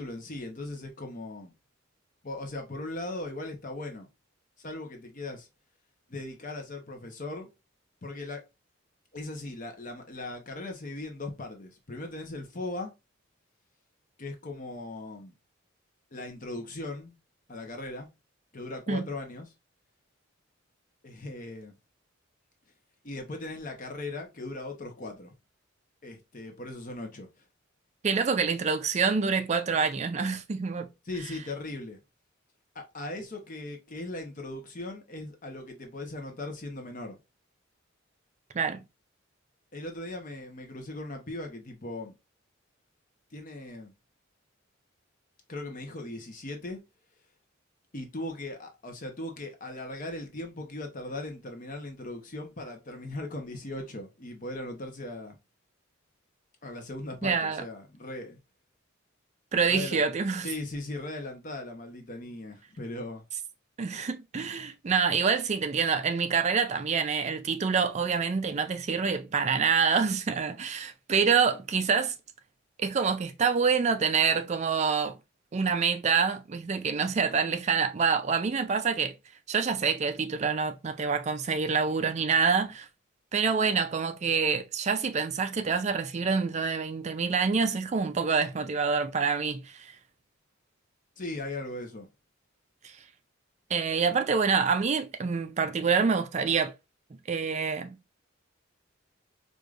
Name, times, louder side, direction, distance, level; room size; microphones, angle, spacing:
voice 1, 0.0-1.5 2.2-4.1 4.6-5.5 6.1-7.5 8.0-8.4 9.1-12.9 14.2-15.3 16.1-17.2 17.5-18.1 18.5-19.5 21.0-21.7 23.0-25.3 26.0-27.3 31.1-32.0 32.7-37.2 39.7-42.1 43.3-43.9 45.5-46.8 47.9-55.4 56.6-58.4 59.7-60.0 60.4-63.2 91.2-92.1, left 2 dB, 40° left, 0.8 m, -38 dB
voice 2, 28.0-30.9 38.5-38.8 57.2-57.6 59.5-60.5 63.8-72.1 72.8-75.2 75.5-79.1 79.5-82.9 83.3-89.9 92.8-92.9 93.7-96.7 97.3-98.2, right 5 dB, 35° right, 0.4 m, -26 dB
4.8 x 2.5 x 2.4 m
head